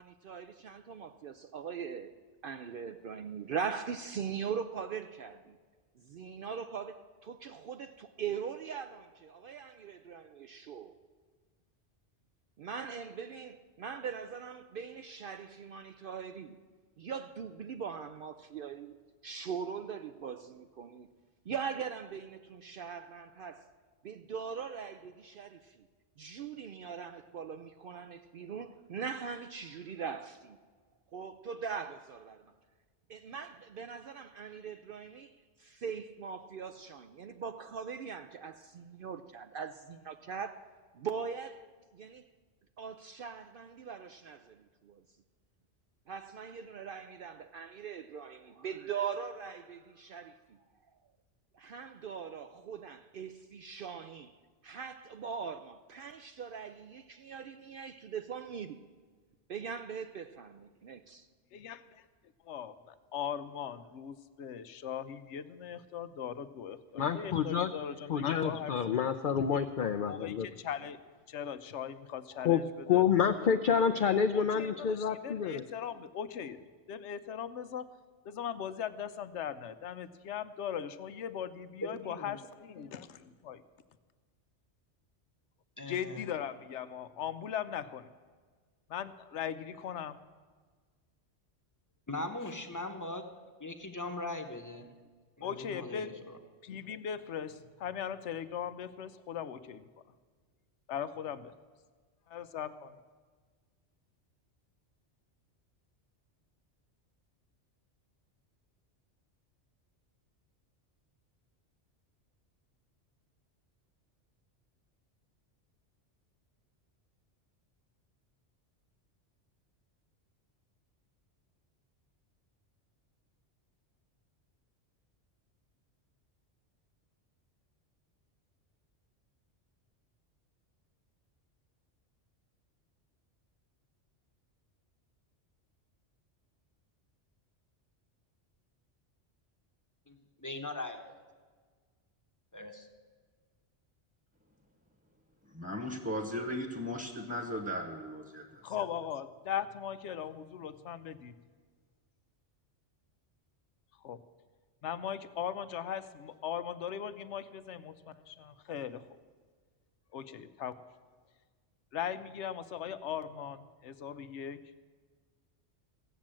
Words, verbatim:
تاهری چند تا مافیاست آقای امیر ابراهیمی؟ رفتی سینیور رو کاور کردی، زینا رو کاور، تو که خودت تو اروری الان که آقای امیر ابراهیمی شو. من ببین من به نظرم بین شریفی مانی طاهری یا دوبلی با هم مافیایی شورول دارید بازی میکنید، یا اگرم بینتون شهروند هست به دارا رأی بدی شریفی جوری میارمت بالا میکننت بیرون نفهمی چی جوری رفتی. خب تو ده بذار برام. من به نظرم امیر ابراهیمی سیف مافیاس شاین، یعنی با کاوری هم که از سینیور کرد از زینا کرد باید یعنی آت شهروندی براش نذاری تو بازی. پس من یه دونه رأی میدم به امیر ابراهیمی، به دارا رأی بدی شریفی، هم دارا خودم اسپی شاهین حتی با آرمان پنج تا رأی یک میاری میای تو دفاع میری. بگم بهت بفهمی نکس بگم بهت آرمان روزبه شاهین یه دونه اختار، دارا دو اختار. من کجا کجا اختار؟ من اصلا رو مایک نیومدم. این که چالش چرا شاهین میخواد چالش بده؟ من فکر کردم چالش به من چه ربطی داره؟ احترام بده. اوکی دل احترام بذار بذار من بازی از دستم در نره. دمت گرم دارا شما یه بار دیگه بیای با هر سری جدی دارم میگم آمبولم نکنی. من رای گیری کنم. مموش من باید یکی جام رای بده. اوکی به پی وی بفرست، همین الان تلگرامم بفرست، خودم اوکی میکنم برای خودم بفرست. من صبر کنم. به اینا رای برس. مموش بازی رو بگی تو مشتت نذار در بره بازی. خب آقا ده تا مایک اعلام حضور لطفاً بدید. خب من مایک آرمان جا هست، آرمان داره یه بار دیگه مایک بزنید مطمئن شم. خیلی خوب اوکی تموم. رای میگیرم واسه آقای آرمان هزار و یک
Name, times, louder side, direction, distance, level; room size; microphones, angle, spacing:
voice 1, 0.0-2.1 2.4-5.3 6.1-10.9 12.6-16.6 17.0-19.0 19.2-21.1 21.5-23.7 24.0-25.9 26.2-30.6 31.1-32.5 33.1-40.6 40.9-42.3 42.8-45.0 46.1-50.6 51.5-54.4 54.6-58.8 59.5-61.3, right 6 dB, 60° right, 0.7 m, -41 dB
voice 2, 61.5-62.0 62.4-68.8 70.0-73.0 74.3-76.6 76.9-77.9 78.2-83.1 83.4-83.6 85.9-88.1 88.9-90.2 92.5-92.6 95.4-96.2 96.6-99.9 100.9-101.5 102.3-103.0 148.4-151.3 154.0-154.2 154.8-159.2 160.1-160.7 161.9-164.6, left 9 dB, 80° left, 1.0 m, -39 dB
voice 3, 67.0-67.7 68.1-70.5 72.4-72.6 72.9-75.6, left 7 dB, 55° left, 0.6 m, -28 dB
voice 4, 81.8-82.4 85.8-86.3 92.1-93.3 93.6-94.9 95.4-96.3 140.1-141.0 142.5-142.9, left 2 dB, 15° left, 0.9 m, -40 dB
voice 5, 145.5-148.6, equal, 15° right, 1.1 m, -37 dB
15.0 x 7.4 x 8.9 m
omnidirectional pair, 1.2 m